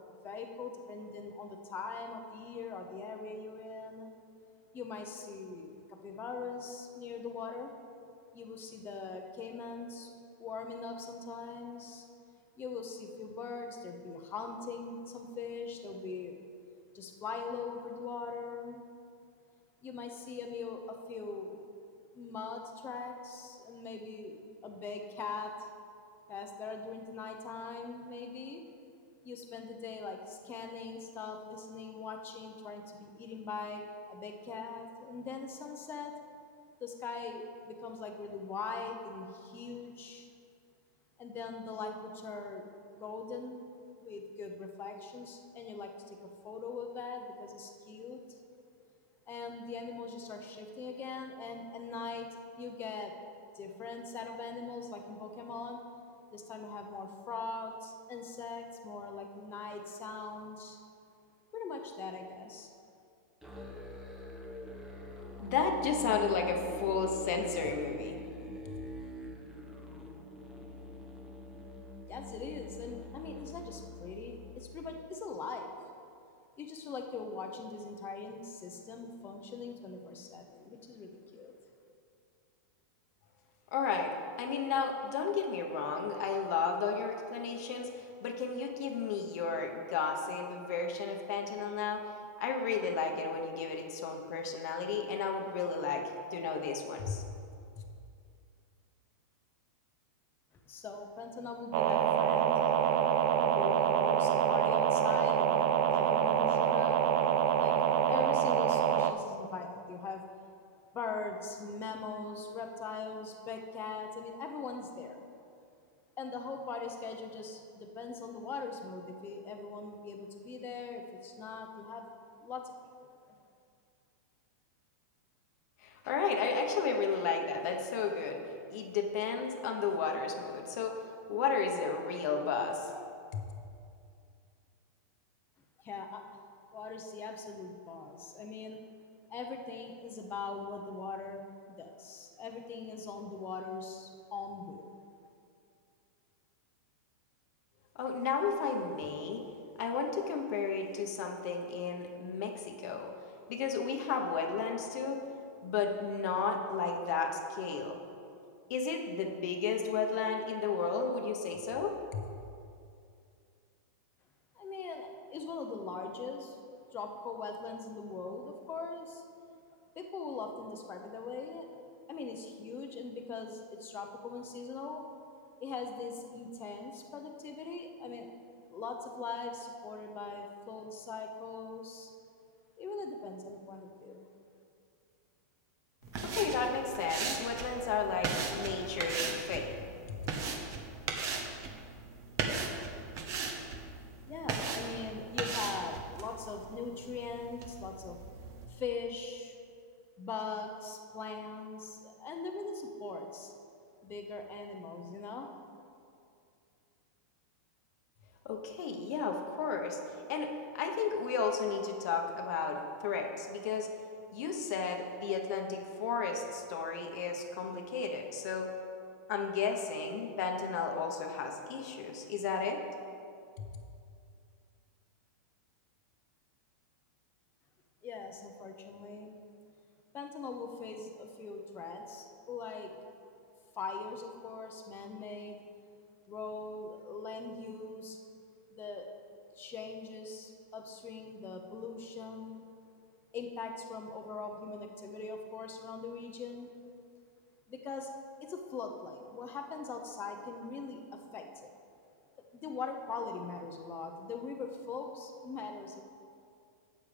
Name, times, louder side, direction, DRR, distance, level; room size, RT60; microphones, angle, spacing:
voice 1, 0.1-4.1 4.7-7.7 8.3-10.1 10.4-12.0 12.6-16.4 16.9-18.8 19.8-21.6 22.1-25.7 26.3-28.6 29.2-36.1 36.8-40.3 41.2-43.6 44.0-46.2 46.4-48.4 49.3-53.1 53.5-55.8 56.3-60.8 61.5-62.7 72.1-75.7 76.6-81.5 100.7-102.7 103.4-105.6 105.9-107.0 107.6-110.2 110.9-115.2 116.2-122.0 122.4-122.7 123.3-123.4 135.8-136.2 136.7-138.8 139.3-141.4 141.8-145.0 164.5-166.6 166.9-169.2 170.0-171.8 172.1-175.0 175.6-178.3 178.7-182.1 182.8-184.3 194.2-198.2 198.7-199.5 200.2-203.5 204.0-205.5 228.0-229.4 230.1-232.9 233.7-235.6 236.3-238.2 238.7-239.1 239.5-242.6 243.3-246.7 247.7-248.1 248.4-251.7 252.5-256.0, left 4 dB, 20° left, 4 dB, 0.8 m, -41 dB
Musical instrument, 63.4-75.0, left 2 dB, 5° right, 0.9 m, -45 dB
voice 2, 65.4-68.2 83.7-97.2 125.8-128.4 128.7-131.0 131.3-132.9 133.3-133.4 147.9-149.4 149.8-153.1 153.5-155.2 155.6-158.0 158.7-162.2 186.2-190.2 208.4-213.9 214.3-218.7 219.3-222.8, left 5 dB, 60° left, 4 dB, 1.0 m, -33 dB
sound 1, 101.7-109.1, right 9 dB, 50° right, 0.5 m, -27 dB
sound 2, 186.0-198.7, right 4 dB, 30° right, 1.0 m, -38 dB
12.0 x 8.6 x 3.4 m, 2.5 s
supercardioid pair, 145°, 10 cm